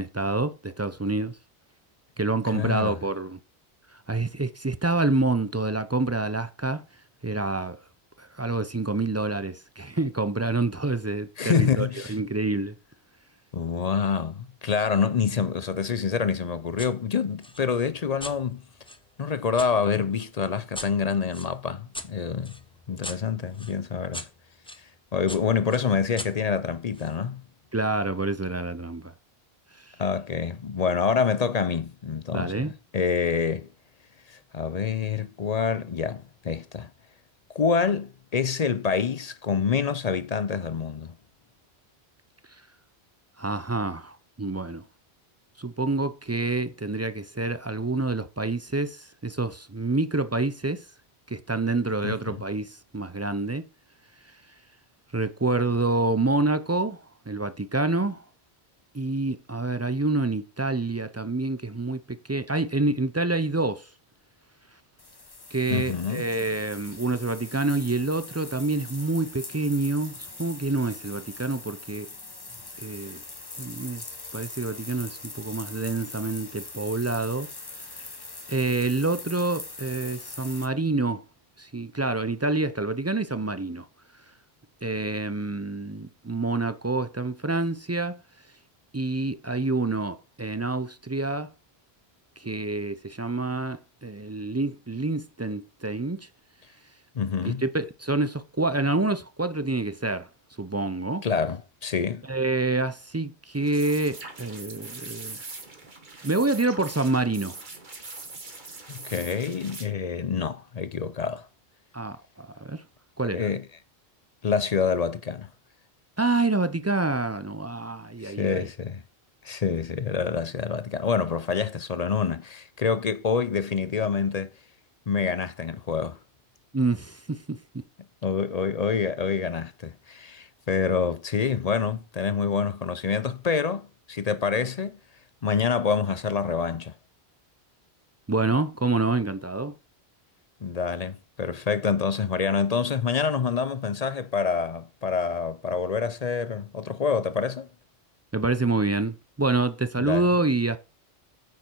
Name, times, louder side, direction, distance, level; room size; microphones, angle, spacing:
voice 1, 0.0-1.3 2.2-3.4 4.1-6.8 7.2-7.8 8.2-12.7 27.7-29.1 32.3-32.7 43.4-44.8 45.6-50.8 51.3-52.7 52.9-53.6 55.1-58.2 58.9-62.0 62.3-63.9 65.5-70.1 70.4-72.1 72.8-73.2 73.6-74.0 74.3-77.5 78.5-81.2 81.6-83.9 84.8-88.2 88.9-91.5 92.4-96.2 97.4-100.3 100.6-101.2 102.3-105.5 106.2-107.5 111.9-112.8 113.2-113.5 116.2-118.7 126.7-127.6 138.3-139.7 148.3-150.8, right 2 dB, 25° right, 0.4 m, -27 dB
voice 2, 2.5-3.0 11.4-12.2 13.5-18.6 19.2-22.5 22.9-24.3 25.1-27.4 30.0-33.7 34.3-36.9 37.5-41.2 52.0-52.4 65.7-66.3 97.1-97.6 101.2-102.2 108.9-111.5 113.3-113.7 114.4-115.5 118.2-119.0 119.4-124.5 125.1-126.2 128.2-135.0 135.4-136.9 140.6-147.7 150.0-150.3, left 6 dB, 45° left, 0.6 m, -27 dB
sound 1, 16.8-16.9 17.4-19.7 20.2-24.8 25.3-27.2, left 1 dB, 5° left, 0.7 m, -41 dB
sound 2, 65.0-80.7, left 3 dB, 25° left, 1.0 m, -42 dB
sound 3, 103.5-109.8, right 3 dB, 45° right, 1.8 m, -42 dB
9.5 x 6.8 x 4.5 m
omnidirectional pair, 1.1 m